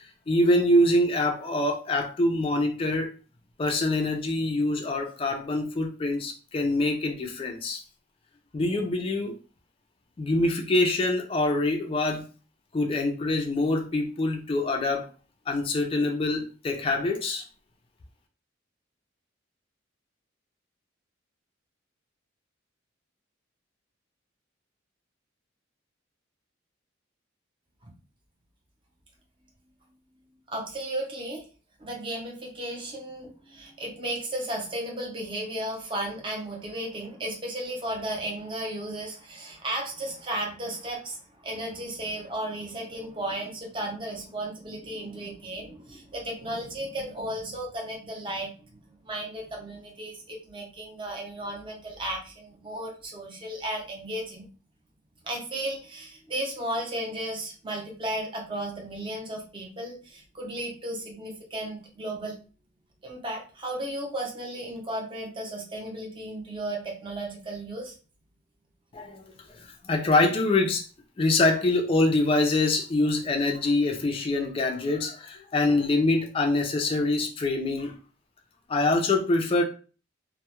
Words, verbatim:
Even using app or app to monitor personal energy use or carbon footprints can make a difference. Do you believe gamification or reward could encourage more people to adopt unsustainable tech habits? Absolutely. The gamification, it makes the sustainable behavior fun and motivating, especially for the younger users. Apps just track the steps, energy saved, or recycling points to turn the responsibility into a game. The technology can also connect the like-minded communities, it making the environmental action more social and engaging. I feel these small changes multiplied across the millions of people could lead to significant global impact. How do you personally incorporate the sustainability into your technological use? I try to re- recycle old devices, use energy efficient gadgets, and limit unnecessary streaming. I also prefer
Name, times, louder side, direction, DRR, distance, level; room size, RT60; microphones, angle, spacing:
voice 1, 0.3-3.1 3.6-7.8 8.5-9.3 10.2-12.2 12.7-15.1 15.5-17.4 68.9-70.8 71.2-77.9 78.7-79.6, left 2 dB, 30° left, 3 dB, 0.3 m, -25 dB
voice 2, 30.5-31.5 31.8-54.5 55.2-62.4 63.0-67.9, right 1 dB, 25° right, 0 dB, 0.5 m, -34 dB
2.2 x 2.0 x 2.9 m, 0.37 s
head